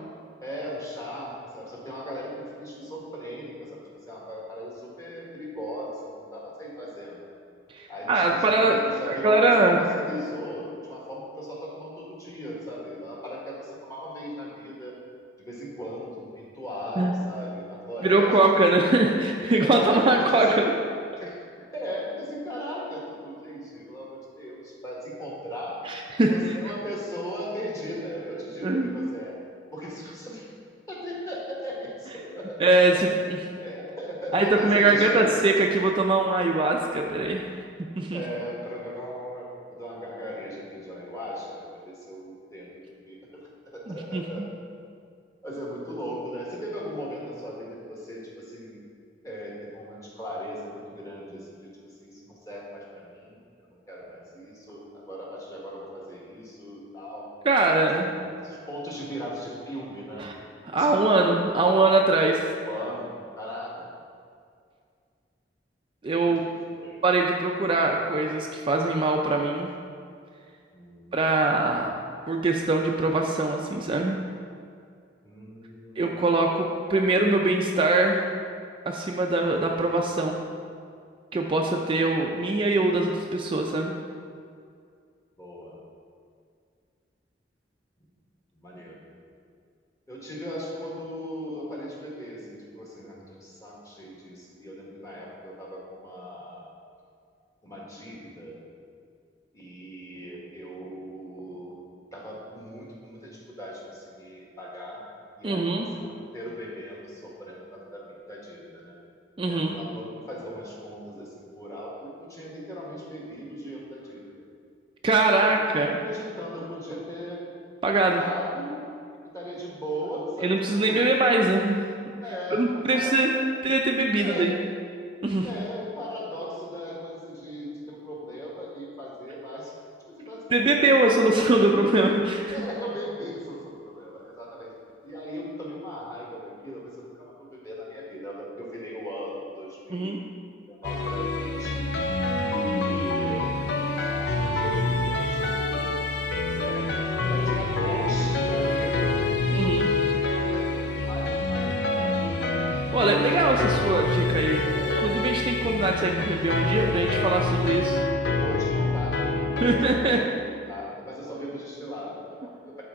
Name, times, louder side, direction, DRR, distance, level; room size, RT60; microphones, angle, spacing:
voice 1, 0.4-3.8 4.0-7.2 7.9-15.0 15.4-18.3 19.6-20.6 21.2-25.8 26.3-29.4 29.7-30.5 30.9-33.0 33.6-35.3 38.1-44.5 45.4-48.8 49.2-53.4 53.9-57.3 57.9-60.3 60.8-60.9 61.7-61.8 62.6-63.1 63.4-63.9 66.2-66.5 66.7-67.0 70.7-71.2 75.2-76.7 85.4-85.8 88.5-89.0 90.1-96.7 97.6-98.6 99.5-101.8 102.1-105.0 105.4-108.9 109.4-114.2 115.4-117.4 118.2-118.9 119.3-121.1 122.2-123.4 124.2-124.5 125.4-129.7 130.1-130.7 131.3-131.7 132.5-134.7 135.0-140.2 140.7-141.8 142.4-143.5 144.0-145.9 146.5-146.8 147.2-149.1 149.5-149.7 150.5-152.5 154.6-155.1 158.3-162.8, equal, 20° left, -5 dB, 1.6 m, -37 dB
voice 2, 7.7-8.8 9.1-9.8 17.0-17.2 18.0-20.7 25.9-26.5 28.6-28.9 32.6-33.1 34.3-37.4 38.0-38.2 43.9-44.2 57.5-58.1 60.2-60.3 60.7-62.5 66.0-66.4 67.0-69.7 71.1-71.9 72.3-74.2 76.0-78.2 78.9-80.4 81.3-83.9 105.4-105.9 109.4-109.8 115.0-116.0 117.8-118.2 120.4-121.8 122.5-123.3 123.6-124.5 125.2-125.5 130.5-132.7 139.9-140.2 149.5-149.9 152.9-154.6 155.0-158.0 159.6-160.2, right 2 dB, 30° right, 1 dB, 0.4 m, -22 dB
sound 1, 140.8-159.8, left 2 dB, 75° left, 0.6 m, -26 dB
11.5 x 4.3 x 3.7 m, 2.2 s
head